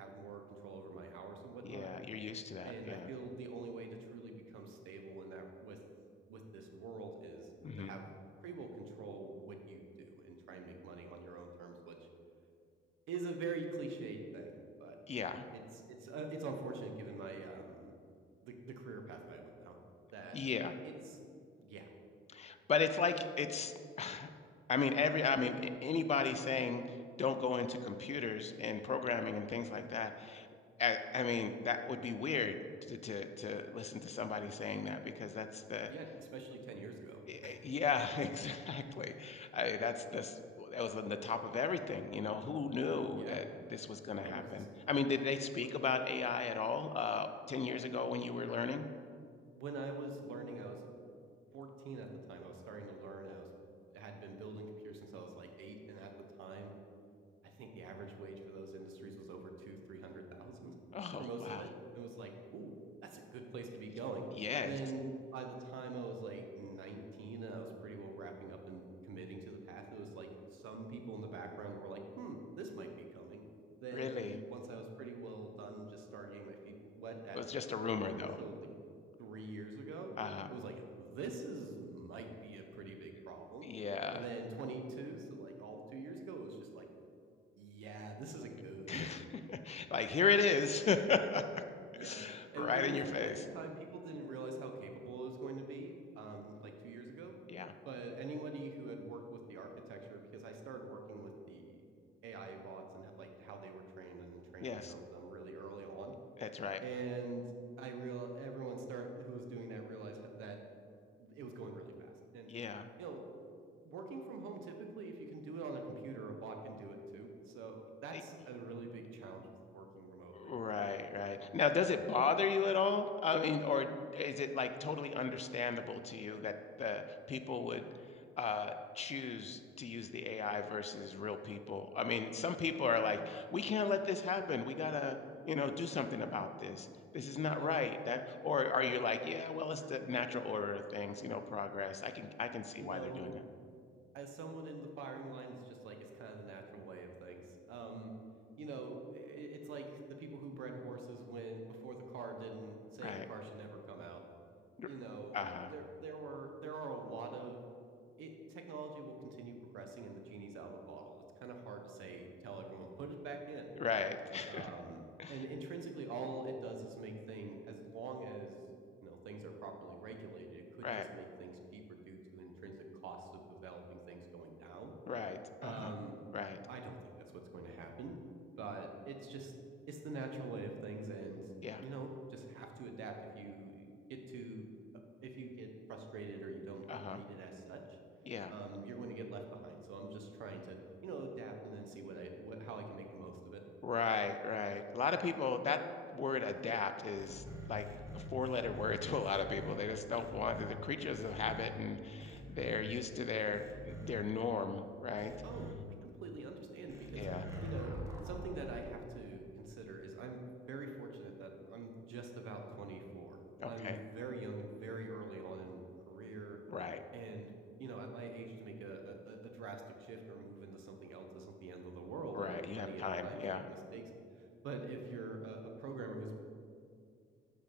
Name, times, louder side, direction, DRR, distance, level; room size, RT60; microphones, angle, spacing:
voice 1, 0.0-1.9 2.6-5.8 6.3-7.5 7.8-8.1 8.4-12.1 13.1-15.0 15.5-17.9 18.4-19.8 20.1-20.4 20.8-21.2 21.6-21.9 35.9-37.6 43.2-43.4 44.2-44.7 45.6-45.7 48.0-48.4 49.5-50.8 51.5-53.5 53.9-56.7 57.4-60.7 61.2-62.7 63.0-64.3 64.6-73.4 73.8-77.4 77.8-78.7 79.2-80.1 80.5-83.7 84.1-86.9 87.5-89.2 91.9-92.3 92.5-97.3 97.9-101.8 102.2-106.1 106.8-107.5 107.8-110.6 111.2-112.5 113.0-113.3 113.8-119.5 119.7-120.5 137.5-137.8 139.7-139.9 142.8-143.4 144.1-148.1 148.6-154.2 154.9-157.6 158.2-163.7 164.5-165.0 165.3-168.6 169.0-174.9 175.6-176.2 176.7-177.0 177.3-178.2 178.6-179.5 179.9-181.5 181.8-184.7 185.2-186.8 187.1-188.0 188.5-193.6 205.4-205.7 206.0-207.3 207.6-210.4 210.7-213.4 213.6-216.6 217.1-217.5 217.8-224.0 224.4-226.4, right 3 dB, 90° right, 5 dB, 0.7 m, -46 dB
voice 2, 1.6-3.1 7.6-7.9 15.1-15.5 20.3-20.7 22.3-23.7 24.0-24.3 24.7-30.5 30.8-32.6 32.9-35.9 37.3-43.4 43.7-48.9 60.9-61.6 64.4-64.7 73.9-74.3 77.3-78.4 80.2-80.5 83.6-84.2 88.9-89.2 89.5-91.6 92.0-93.4 97.5-97.7 104.6-104.9 106.4-106.8 112.5-112.9 118.1-118.2 120.3-126.5 126.8-127.9 128.4-135.2 135.4-136.9 137.1-143.3 153.0-153.2 154.8-154.9 155.3-155.7 163.8-164.7 165.2-165.4 170.8-171.1 175.1-175.9 176.3-176.6 181.6-181.8 186.9-187.2 188.3-188.5 193.8-195.8 196.1-197.4 197.7-197.9 198.1-205.3 207.2-207.4 213.6-214.0 216.7-217.0 222.3-223.6, left 5 dB, 35° left, 10 dB, 0.4 m, -36 dB
sound 1, 197.2-199.8 200.1-200.7 201.1-201.7 202.2-202.8 203.5-204.1 205.2-205.7 206.9-208.8, right 1 dB, 15° right, 1.0 m, -45 dB
6.6 x 3.4 x 5.8 m, 2.2 s
cardioid pair, 90°, 20 cm